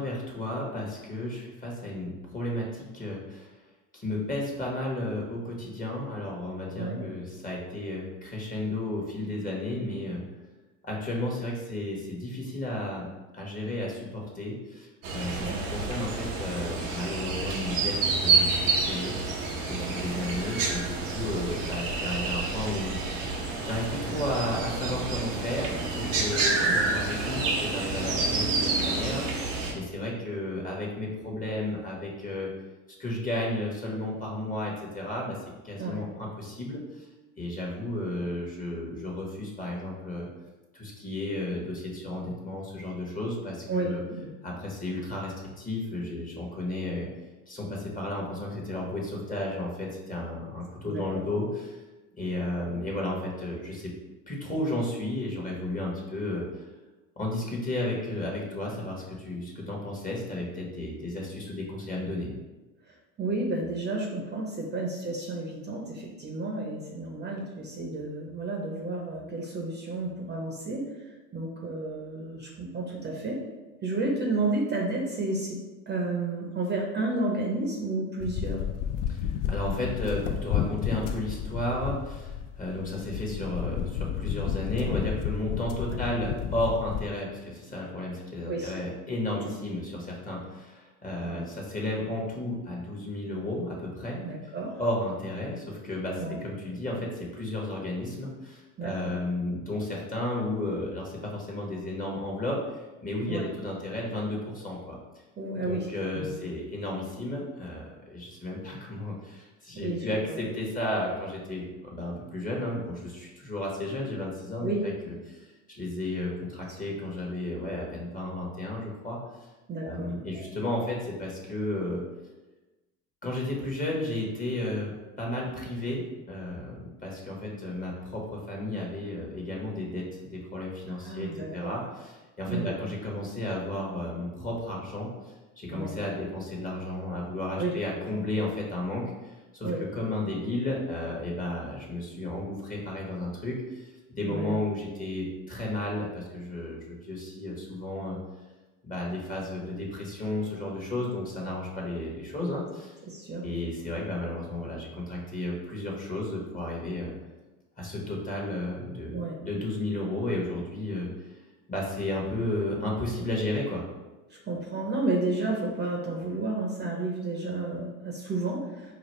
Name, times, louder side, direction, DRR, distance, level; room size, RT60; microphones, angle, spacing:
voice 1, 0.0-3.5 3.9-10.2 10.8-19.1 19.7-23.0 23.6-32.5 33.0-35.4 35.6-37.1 37.4-40.3 40.7-44.0 44.4-47.1 47.5-51.8 52.1-53.9 54.3-56.4 57.2-62.3 79.1-94.2 94.8-102.6 103.0-105.0 105.6-115.4 115.7-119.2 119.8-122.0 123.2-148.2 148.8-152.9 153.4-157.1 157.8-161.1 161.7-163.8, left 1 dB, 20° left, -2 dB, 1.2 m, -33 dB
sound 1, 15.0-29.7, right 3 dB, 85° right, 0.8 m, -28 dB
voice 2, 19.7-20.2 26.7-26.8 35.8-36.0 43.7-44.3 50.9-51.2 63.2-70.8 71.3-73.3 73.8-75.6 75.9-78.6 85.9-86.0 88.5-88.7 91.2-91.4 94.2-94.8 96.2-96.4 98.8-99.2 103.3-103.4 105.4-105.9 106.1-106.3 109.7-110.4 114.6-114.8 119.7-120.4 131.0-131.7 132.5-132.7 135.7-135.9 137.6-137.7 139.6-139.8 144.2-144.6 151.4-151.5 153.1-153.4 159.1-159.3 164.5-168.9, right 2 dB, 25° right, -1 dB, 0.8 m, -31 dB
sound 2, 78.2-87.0, left 9 dB, 55° left, 0.5 m, -32 dB
4.9 x 2.3 x 3.2 m, 1.1 s
hypercardioid pair, 85°, 38 cm